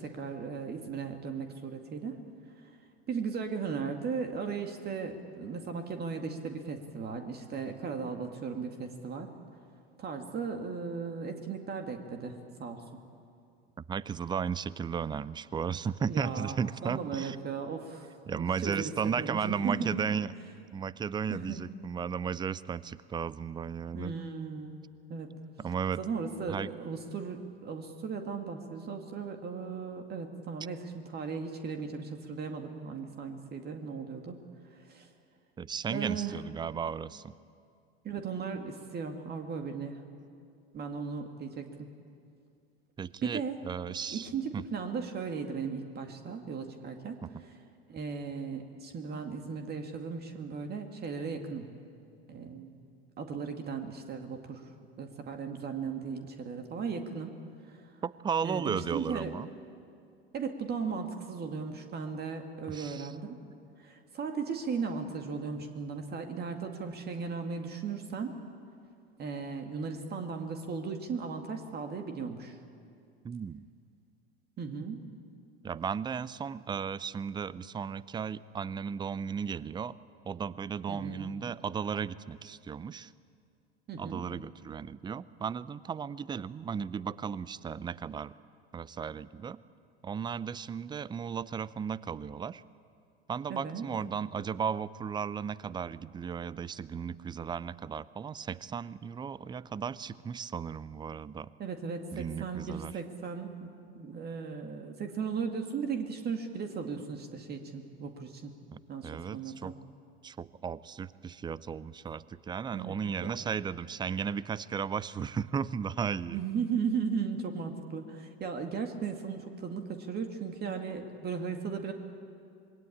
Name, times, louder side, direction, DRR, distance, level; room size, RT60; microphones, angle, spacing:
voice 1, 0.0-2.2 2.6-2.8 3.1-9.3 10.0-12.8 16.1-20.1 21.3-21.6 23.9-24.8 25.1-25.3 26.0-34.4 34.7-35.1 35.9-36.4 38.0-40.0 40.7-41.9 43.2-43.6 44.1-47.2 47.9-51.7 52.3-52.7 53.2-54.7 55.0-57.3 57.6-57.9 58.4-59.3 60.3-63.4 63.8-68.4 69.2-72.6 74.6-75.0 80.9-81.3 83.9-84.2 93.5-93.9 101.6-108.5 108.9-109.7 112.7-113.0 113.2-113.3 116.3-121.9, right 5 dB, 30° right, 5 dB, 2.2 m, -36 dB
voice 2, 13.8-17.4 18.3-20.3 20.7-24.1 25.6-26.0 26.5-26.7 35.6-37.3 43.0-44.6 47.2-47.3 58.0-59.5 62.7-63.1 73.2-73.7 75.6-80.0 80.2-83.1 84.0-88.3 88.7-89.6 90.0-92.6 93.3-101.5 102.1-103.0 108.7-109.8 110.2-116.4, right 6 dB, 15° right, 19 dB, 0.6 m, -35 dB
26.5 x 22.5 x 8.7 m, 2.4 s
figure-of-eight pair, 85°, 32 cm